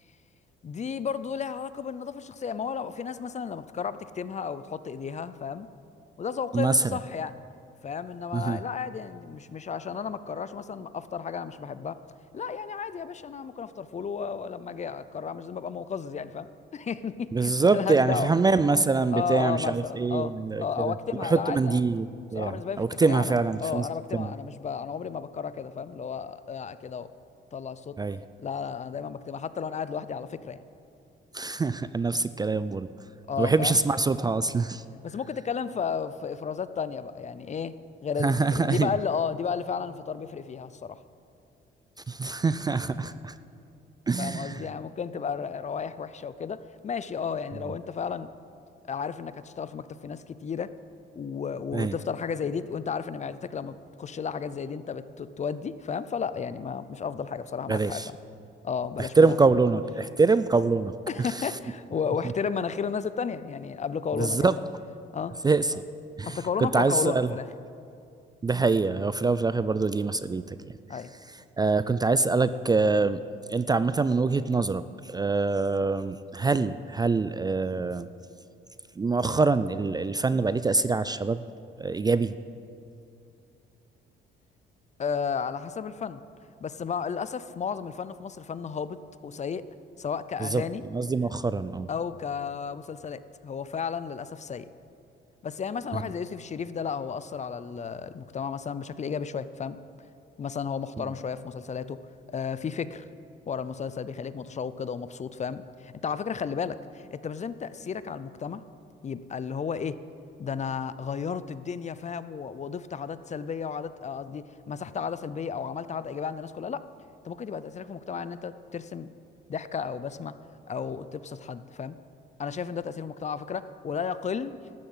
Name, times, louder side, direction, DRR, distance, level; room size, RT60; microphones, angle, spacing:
voice 1, 0.6-5.7 6.2-7.3 7.8-12.0 12.3-18.3 19.1-21.8 22.3-27.1 27.5-27.9 28.4-30.6 33.3-33.8 35.0-37.8 38.0-41.0 44.2-48.3 48.9-50.7 51.2-58.0 58.6-59.4 61.1-64.6 65.1-65.3 66.3-67.4 69.7-69.8 70.9-71.1 85.0-86.2 86.6-89.0 89.2-89.6 90.0-90.8 91.9-94.7 95.4-99.8 100.4-102.0 102.3-103.1 103.5-108.6 109.0-110.0 110.4-116.8 117.2-119.1 119.5-120.3 120.7-122.0 122.4-124.5, left 6 dB, 35° left, 14 dB, 0.5 m, -33 dB
voice 2, 6.5-7.0 8.3-8.6 17.3-20.9 21.2-23.9 24.1-24.3 28.0-28.2 31.3-32.9 33.4-34.8 38.2-38.9 42.1-43.4 44.1-44.6 51.7-51.9 57.7-58.1 59.0-61.3 64.1-64.5 65.4-65.8 66.2-67.3 68.4-70.6 70.9-71.0 71.6-73.2 73.5-78.1 79.0-81.4 81.8-82.3 90.4-91.9, right 3 dB, 20° right, 14 dB, 0.3 m, -25 dB
13.0 x 7.1 x 7.8 m, 2.5 s
cardioid pair, 90°, 20 cm